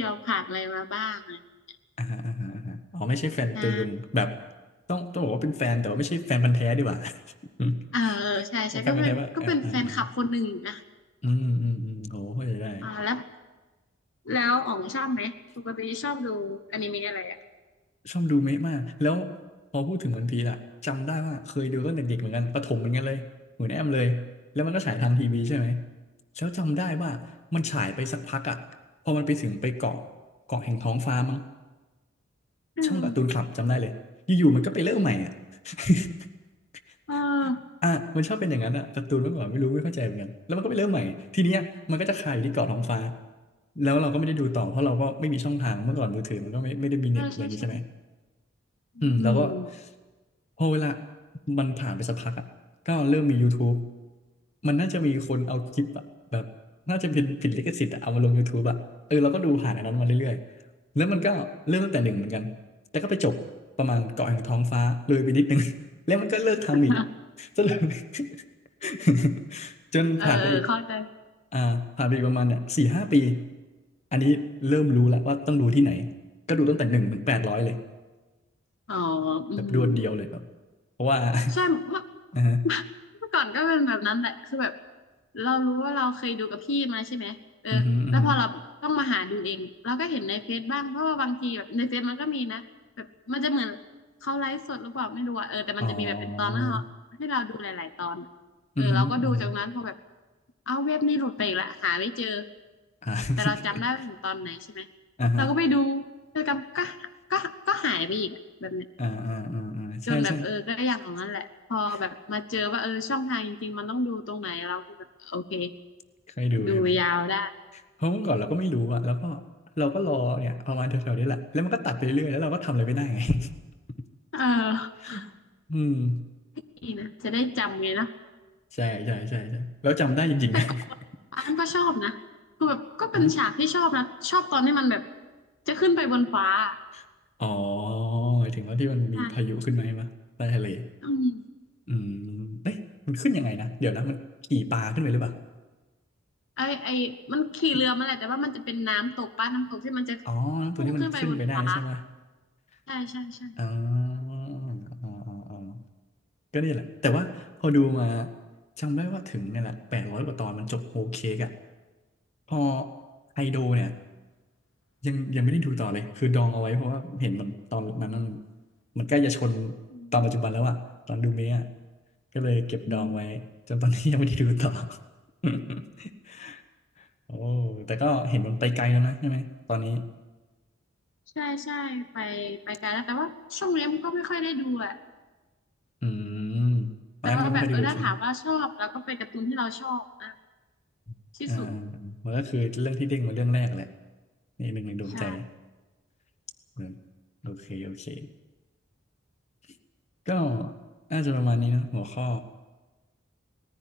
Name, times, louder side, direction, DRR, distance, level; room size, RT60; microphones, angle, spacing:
voice 1, 0.0-1.4 3.5-3.8 7.9-10.8 12.8-13.2 14.3-17.4 32.8-33.1 37.1-37.6 47.2-47.8 49.0-49.7 66.9-67.0 70.2-71.1 78.9-80.0 81.5-82.0 82.6-82.8 83.2-84.7 85.3-87.4 87.6-87.8 88.1-92.6 93.0-93.8 94.2-96.8 97.2-98.3 98.8-100.0 100.7-102.4 103.4-104.9 105.4-106.0 106.3-108.9 110.1-114.8 115.2-115.7 116.6-117.5 124.3-125.3 126.8-128.1 130.5-130.7 131.4-132.2 132.6-135.0 135.7-136.8 139.2-139.3 141.0-141.4 146.6-150.2 150.8-151.9 152.9-153.6 169.9-170.1 172.9-173.3 181.4-185.0 187.2-190.3 191.4-191.7 195.1-195.4, left 3 dB, 70° left, 11 dB, 0.9 m, -28 dB
voice 2, 2.0-4.4 4.9-7.1 7.6-7.8 8.7-10.0 11.2-12.9 18.0-19.3 19.7-23.3 23.6-24.3 24.5-25.9 26.4-28.6 29.0-30.0 30.5-31.4 32.8-34.0 34.3-35.3 35.6-36.1 37.8-43.2 43.8-47.9 49.0-49.5 50.6-51.0 51.5-52.5 52.8-53.9 54.6-56.0 56.3-56.5 56.9-58.8 59.1-60.4 60.9-62.6 62.9-63.4 63.8-65.7 66.1-67.0 67.6-68.4 68.8-70.7 71.5-73.5 74.1-76.1 76.5-77.8 79.6-80.4 81.0-81.6 82.3-82.7 87.7-88.4 95.8-96.8 98.8-99.6 103.0-103.8 105.2-105.5 109.0-110.5 111.9-112.0 116.4-117.0 118.0-119.4 119.8-123.5 125.0-125.2 125.7-126.3 128.7-130.8 131.4-131.5 133.1-133.3 137.4-140.1 140.4-140.9 141.9-144.2 144.5-145.4 147.7-147.8 150.2-152.0 153.6-155.8 156.5-158.3 158.8-161.5 162.5-162.9 163.4-164.0 165.0-168.4 168.9-169.8 170.1-171.7 172.3-175.0 175.4-176.6 177.3-180.1 186.0-186.9 187.2-188.2 191.5-193.9 194.6-195.5 196.8-197.0 197.4-198.3 200.3-200.7 201.1-202.4, left 2 dB, 35° left, 10 dB, 1.0 m, -26 dB
20.0 x 15.0 x 10.0 m, 1.2 s
head